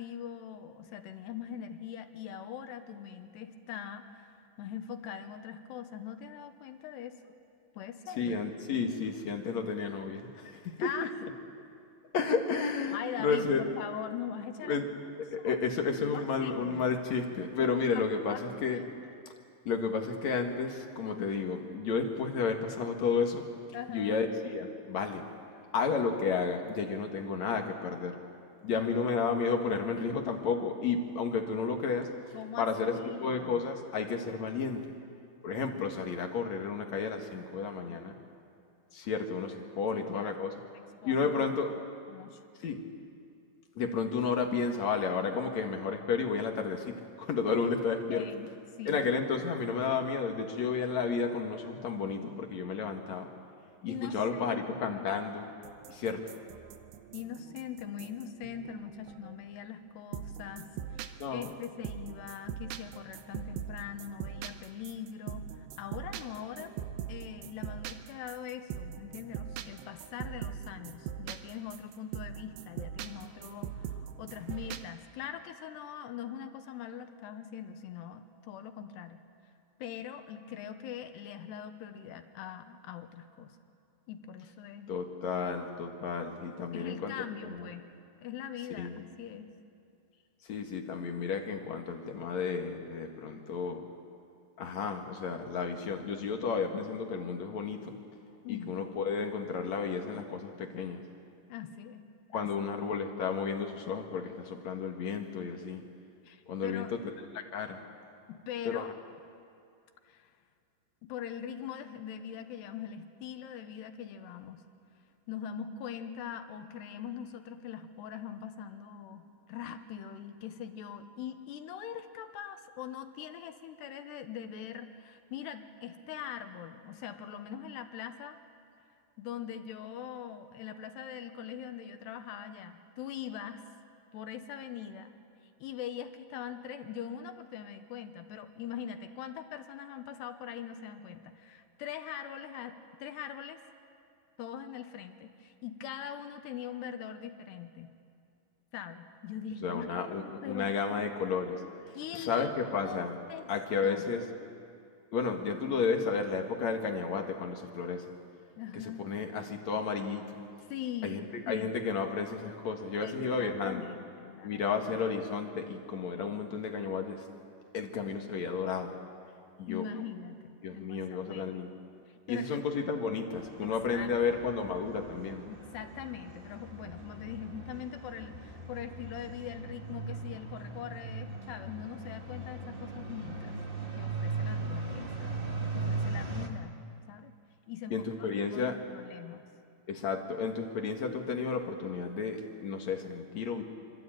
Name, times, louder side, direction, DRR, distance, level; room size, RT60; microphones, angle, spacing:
voice 1, 0.0-7.2 7.8-8.4 10.8-11.1 12.9-14.8 15.4-15.6 16.0-17.0 17.6-18.4 23.7-24.2 28.7-28.8 32.3-32.7 33.0-33.7 39.9-40.3 40.7-41.5 42.1-42.4 48.1-48.5 48.8-49.1 53.8-55.1 57.1-66.7 67.1-79.2 79.8-83.6 84.1-84.9 85.2-85.3 86.7-87.9 88.2-89.5 98.4-98.8 101.5-102.0 102.3-102.5 106.3-106.9 108.3-108.9 110.1-110.3 111.0-114.7 115.3-128.4 129.2-133.6 134.1-135.1 135.6-143.6 144.4-147.9 148.7-151.0 151.9-152.5 152.9-153.0 153.3-153.5 153.8-154.1 155.6-155.8 158.6-159.0 160.7-161.7 163.0-165.0 169.7-171.6 172.3-172.9 173.6-174.2 175.5-183.6 183.9-185.4 185.7-186.8 187.1-187.3 187.7-188.1 188.5-189.4, left 9 dB, 75° left, 8 dB, 3.2 m, -42 dB
voice 2, 8.2-10.9 12.1-13.6 14.6-14.9 15.2-18.8 19.7-23.4 23.9-25.2 25.7-28.1 28.6-32.1 32.6-34.9 35.4-38.2 38.9-40.6 41.0-41.7 42.6-42.8 43.8-48.2 48.9-53.3 53.8-55.5 55.9-56.2 61.2-61.5 84.9-87.1 87.4-87.7 88.8-89.0 90.5-93.8 94.6-98.0 98.5-101.0 102.3-105.8 106.5-107.0 107.3-107.8 108.6-108.8 149.6-151.6 152.2-153.2 153.5-154.2 155.1-158.1 159.0-160.2 161.0-163.9 164.4-167.2 167.7-168.9 169.6-169.9 170.6-171.7 172.3-175.4 187.9-188.8 189.9-193.6, left 5 dB, 50° left, 3 dB, 2.5 m, -32 dB
sound 1, 55.6-59.5 60.1-74.9, right 9 dB, 80° right, 3.1 m, -42 dB
sound 2, 173.3-186.5, right 3 dB, 25° right, 1.1 m, -39 dB
26.0 x 25.0 x 9.1 m, 2.4 s
omnidirectional pair, 4.9 m